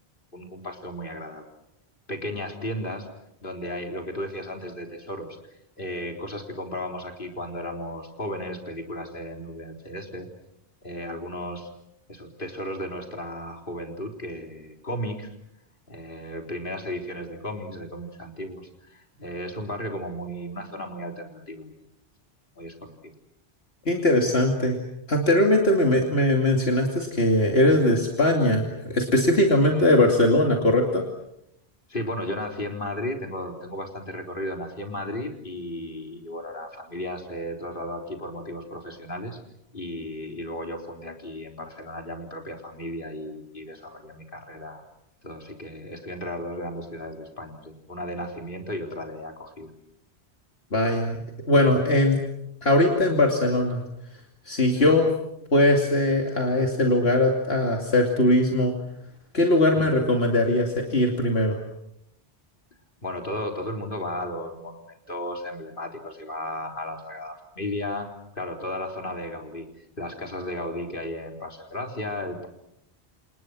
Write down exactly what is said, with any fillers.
un, un paseo muy agradable. Pequeñas tiendas donde hay lo que tú decías antes de tesoros, eh, cosas que comprábamos aquí cuando éramos jóvenes, películas en V H S, eh, algunos esos tesoros de nuestra juventud, que cómics, eh, primeras ediciones de cómics, de cómics antiguos. Eh, es un barrio como muy, una zona muy alternativa, muy desconocida. Interesante. Anteriormente me, me mencionaste que eres de España, específicamente de Barcelona, ¿correcto? Sí, bueno, yo nací en Madrid, tengo, tengo bastante recorrido, nací en Madrid y, y bueno, la familia se trasladó aquí por motivos profesionales y, y luego yo fundé aquí en Barcelona ya mi propia familia y, y desarrollé mi carrera. Todo, así que estoy entre las dos grandes ciudades de España, ¿sí? Una de nacimiento y otra de acogida. Vaya. Bueno, en, ahorita en Barcelona, si yo fuese a ese lugar a, a hacer turismo, ¿qué lugar me recomendarías ir primero? Bueno, todo, todo el mundo va a los monumentos emblemáticos y va a la Sagrada Familia, claro, toda la zona de Gaudí, las casas de Gaudí que hay en Paseo de Gracia, el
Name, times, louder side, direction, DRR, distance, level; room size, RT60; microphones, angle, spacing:
voice 1, 0.3-1.5 2.1-3.1 3.4-5.3 5.8-10.3 10.8-11.7 12.1-15.3 15.9-21.9 22.6-23.1 29.7-29.9 31.9-39.4 39.7-44.8 45.2-49.7 54.7-55.0 59.7-60.0 63.0-64.8 65.1-68.1 68.4-69.7 70.0-72.5, left 1 dB, 55° left, 3 dB, 4.0 m, -34 dB
voice 2, 23.9-24.8 25.1-31.0 50.7-51.2 51.5-52.2 52.6-53.8 54.5-55.1 55.5-58.7 59.3-61.6, left 1 dB, 70° left, 2 dB, 3.0 m, -20 dB
29.0 x 28.0 x 6.3 m, 0.81 s
omnidirectional pair, 1.1 m